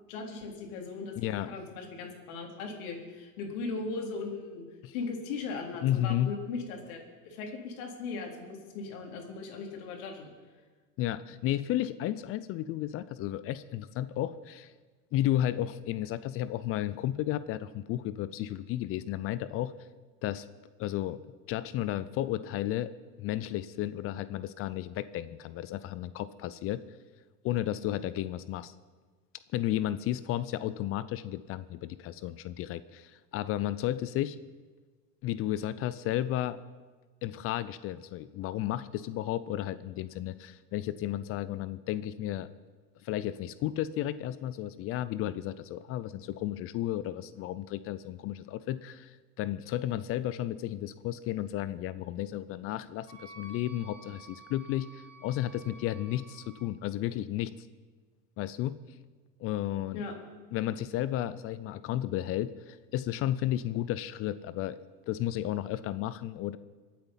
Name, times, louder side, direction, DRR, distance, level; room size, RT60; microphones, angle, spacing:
voice 1, 0.1-4.7 4.9-10.3 59.9-60.1, left 4 dB, 60° left, 2 dB, 3.7 m, -38 dB
voice 2, 1.2-1.5 4.8-4.9 5.8-6.3 11.0-14.7 15.1-19.7 20.2-20.5 20.8-22.9 23.2-26.8 27.4-28.7 29.5-34.4 35.2-36.6 37.2-42.5 43.0-57.7 58.4-58.8 59.4-60.0 60.5-64.8 65.1-66.6, left 13 dB, 30° left, 16 dB, 0.5 m, -33 dB
Wind instrument woodwind instrument, 53.1-56.7, right 3 dB, 10° right, 5.7 m, -52 dB
24.5 x 8.6 x 5.6 m, 1.4 s
hypercardioid pair, 100°, 47 cm